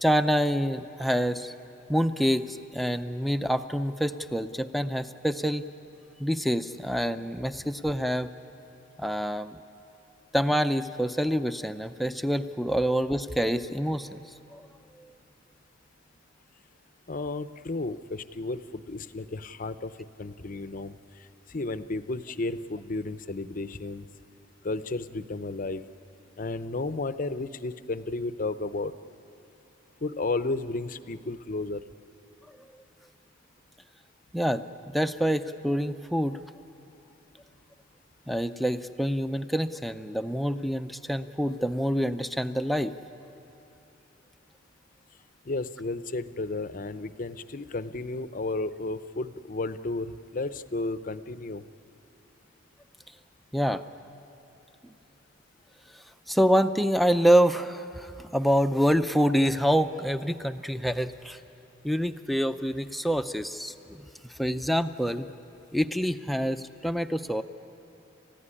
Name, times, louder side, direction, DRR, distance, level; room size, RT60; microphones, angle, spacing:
voice 1, 0.0-1.5 1.9-5.7 6.2-8.3 9.0-9.6 10.3-14.2 14.5-14.7 34.3-36.4 38.3-42.9 53.5-53.8 54.8-54.9 56.3-61.4 61.8-64.0 64.3-65.3 65.7-67.4, equal, ahead, 9 dB, 0.5 m, -26 dB
voice 2, 17.1-19.9 20.2-24.1 24.6-25.8 26.4-28.9 30.0-31.8 45.5-51.6, left 2 dB, 40° left, 12 dB, 0.6 m, -33 dB
29.0 x 15.0 x 10.0 m, 2.8 s
head